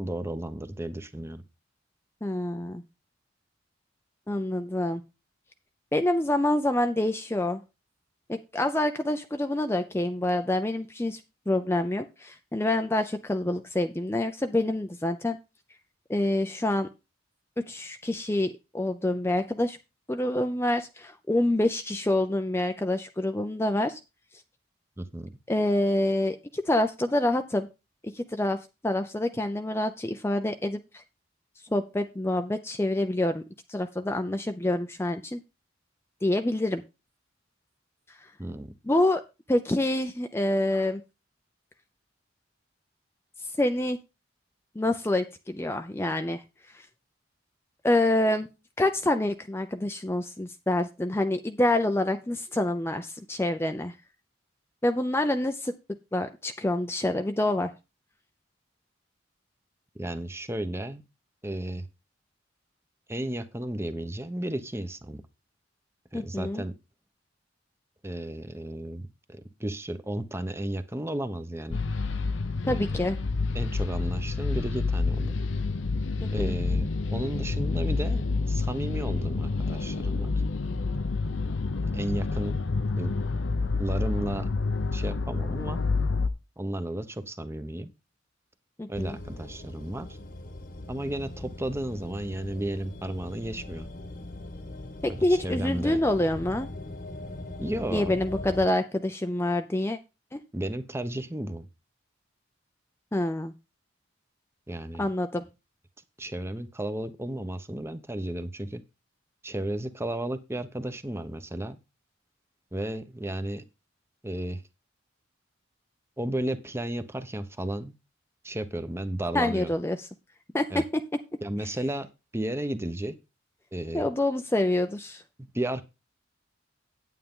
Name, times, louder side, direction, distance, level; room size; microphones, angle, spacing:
voice 1, 0.0-1.4 25.0-25.3 38.4-38.7 59.9-61.0 61.4-61.9 63.1-65.2 66.1-66.7 68.0-71.8 72.6-73.0 73.5-75.4 76.3-80.3 81.9-82.6 83.0-83.2 83.8-84.5 84.9-85.8 86.6-87.9 88.9-90.1 90.9-93.9 95.1-96.0 97.6-98.2 100.5-101.7 104.7-105.1 106.2-108.8 109.4-111.8 112.7-113.6 114.2-114.6 116.2-118.0 118.4-119.7 120.7-120.8 121.4-122.1 122.3-123.1 123.7-124.0 125.5-125.8, right 1 dB, 15° right, 0.9 m, -33 dB
voice 2, 2.2-2.8 4.3-5.0 5.9-7.6 8.3-11.2 11.5-15.4 16.1-16.9 17.6-19.8 20.1-24.0 25.5-27.7 28.0-31.0 31.7-33.4 33.7-35.4 36.2-36.8 38.1-38.2 38.8-39.2 39.5-41.0 43.6-44.0 44.8-46.4 46.7-46.9 47.8-48.5 48.8-53.9 54.8-55.7 56.1-57.7 66.1-66.6 72.7-73.2 76.2-76.6 88.8-89.2 95.0-96.7 97.9-100.0 100.3-100.4 103.1-103.5 105.0-105.4 119.3-120.1 120.5-120.8 123.9-125.2, left 1 dB, 15° left, 0.6 m, -27 dB
atmospheric noise, 71.7-86.3, left 3 dB, 75° left, 0.8 m, -28 dB
sound 1, 88.9-98.7, left 1 dB, 50° left, 1.3 m, -41 dB
9.3 x 9.3 x 3.8 m
head